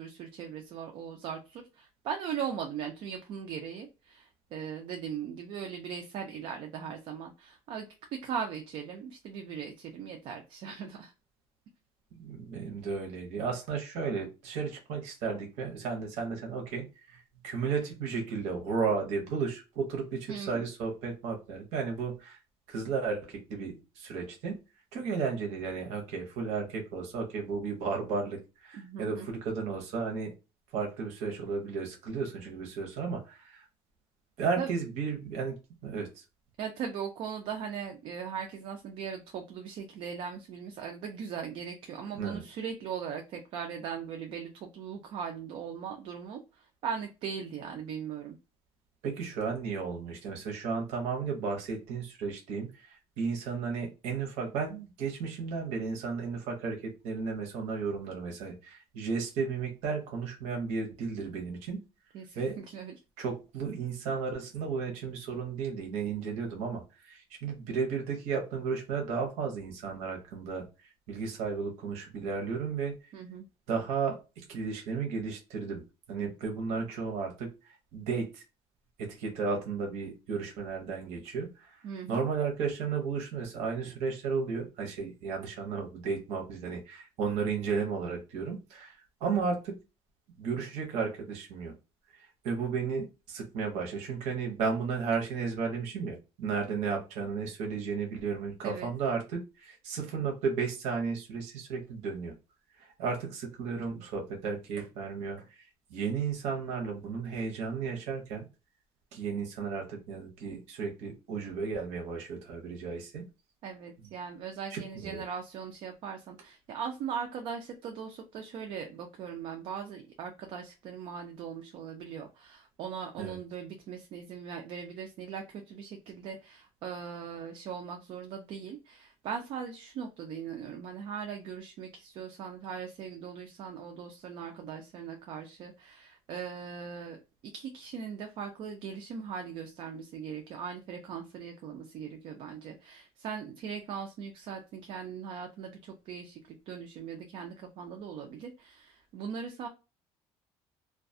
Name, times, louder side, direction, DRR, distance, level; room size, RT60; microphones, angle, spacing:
voice 1, 0.0-11.1 20.3-20.6 28.7-29.3 34.6-34.7 36.6-48.4 62.1-62.9 73.1-73.5 81.8-82.3 98.6-98.9 113.6-149.7, right 7 dB, 55° right, 3 dB, 0.4 m, -39 dB
voice 2, 12.2-22.4 22.7-24.6 24.9-30.3 30.7-33.6 34.4-35.5 35.8-36.2 42.1-42.4 49.0-61.8 62.3-62.6 63.2-70.7 71.1-72.9 73.7-75.8 76.1-78.4 79.0-81.8 82.1-89.8 90.4-91.7 92.1-102.3 102.8-105.7 105.9-108.4 109.1-113.3 114.7-115.2 123.2-123.4, right 5 dB, 85° right, 2 dB, 0.7 m, -34 dB
2.3 x 2.2 x 2.6 m, 0.29 s
cardioid pair, 170°, 11 cm